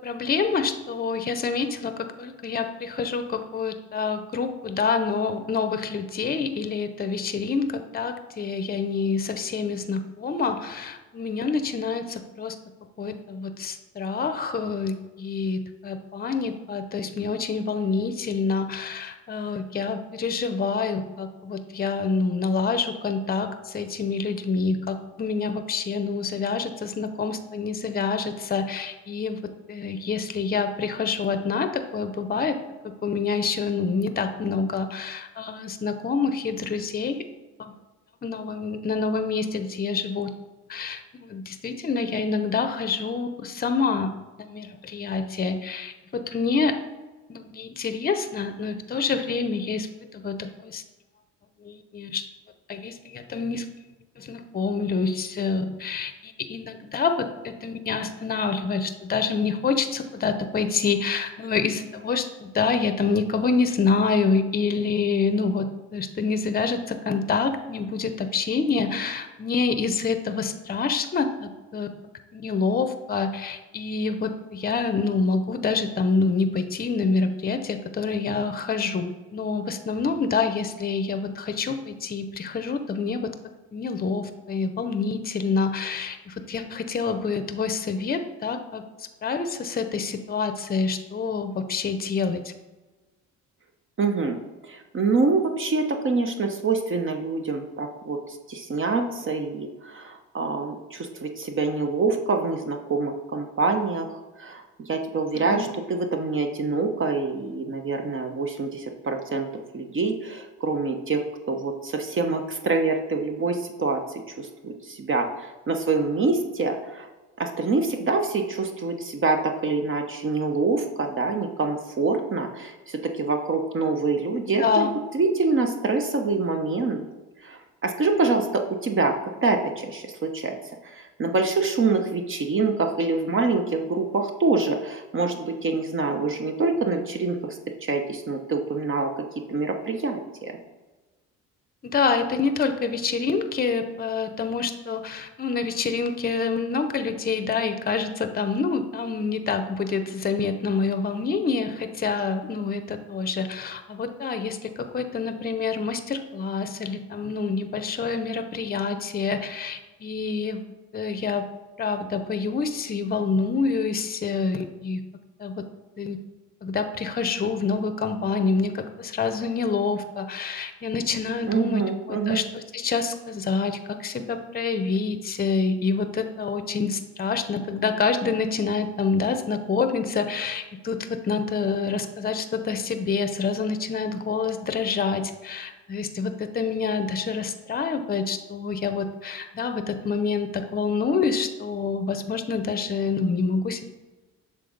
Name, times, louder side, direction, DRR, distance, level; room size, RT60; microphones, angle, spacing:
voice 1, 0.0-12.6 13.0-29.4 29.7-32.6 33.0-37.2 37.6-37.8 38.2-40.4 40.7-44.1 44.4-46.8 47.3-50.8 51.6-52.2 52.7-53.7 54.2-71.9 72.3-83.3 83.7-88.8 89.2-92.5 105.3-105.6 124.6-124.9 141.8-160.6 160.9-161.5 161.8-165.0 165.4-165.6 166.0-166.2 166.6-171.8 172.1-193.8, left 5 dB, 30° left, 9 dB, 0.6 m, -27 dB
voice 2, 94.0-94.4 94.7-109.5 109.7-111.2 111.5-114.0 114.4-117.1 117.4-127.0 127.4-129.1 129.4-139.1 139.5-140.5 171.5-172.4, right 3 dB, 40° right, 5 dB, 0.7 m, -26 dB
6.7 x 3.6 x 3.9 m, 1.2 s
supercardioid pair, 70°, 32 cm